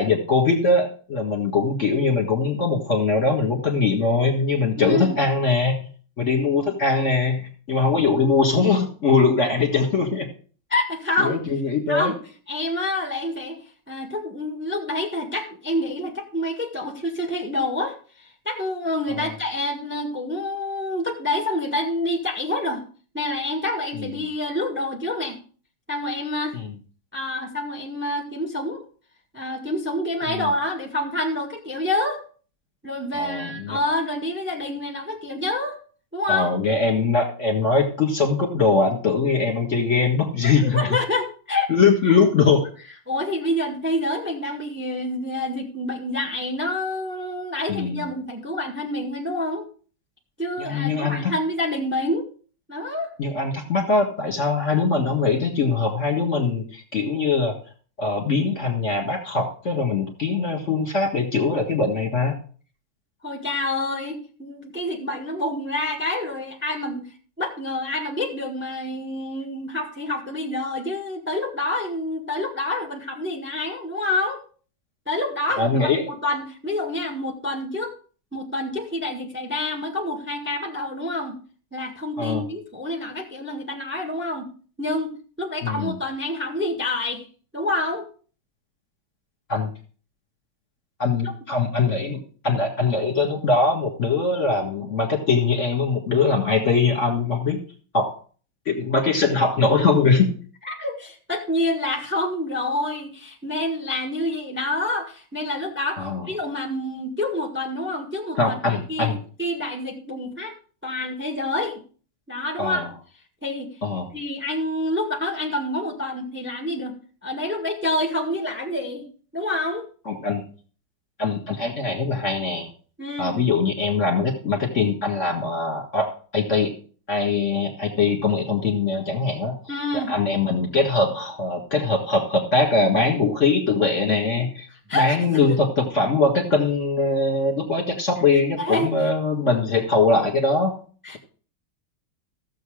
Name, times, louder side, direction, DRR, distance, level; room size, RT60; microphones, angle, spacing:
voice 1, 0.0-5.9 6.2-10.3 11.2-12.1 19.1-19.3 23.9-24.1 26.5-26.7 30.3-30.5 33.1-33.8 36.3-40.9 41.7-42.6 47.7-48.0 50.6-51.3 53.2-57.6 58.0-62.4 75.6-76.0 82.2-82.4 85.6-86.0 89.5-89.7 91.0-97.6 97.9-98.2 98.7-100.3 106.0-106.3 108.3-109.2 112.6-112.9 113.8-114.1 120.1-120.4 121.2-122.7 123.2-126.7 127.1-129.6 129.9-134.7 134.9-140.7, left 4 dB, 35° left, 3 dB, 2.0 m, -22 dB
voice 2, 4.7-5.2 10.7-11.4 11.9-12.2 12.5-13.6 13.9-22.8 23.1-25.4 25.9-26.6 27.1-28.8 29.3-32.2 32.8-35.8 36.1-36.5 40.4-41.7 42.0-42.2 43.1-49.6 50.4-52.3 52.7-53.1 63.2-67.1 67.4-74.4 75.1-77.9 78.3-81.4 81.7-84.5 84.8-85.1 85.4-87.2 87.5-88.0 91.2-91.3 100.6-109.1 109.4-110.5 110.8-111.8 112.3-112.8 113.4-113.7 114.1-119.1 119.3-119.8 123.0-123.4 129.7-130.1 134.9-135.2 138.3-138.9 141.0-141.2, left 1 dB, 5° right, 3 dB, 1.5 m, -27 dB
14.5 x 7.4 x 4.9 m, 0.41 s
omnidirectional pair, 2.3 m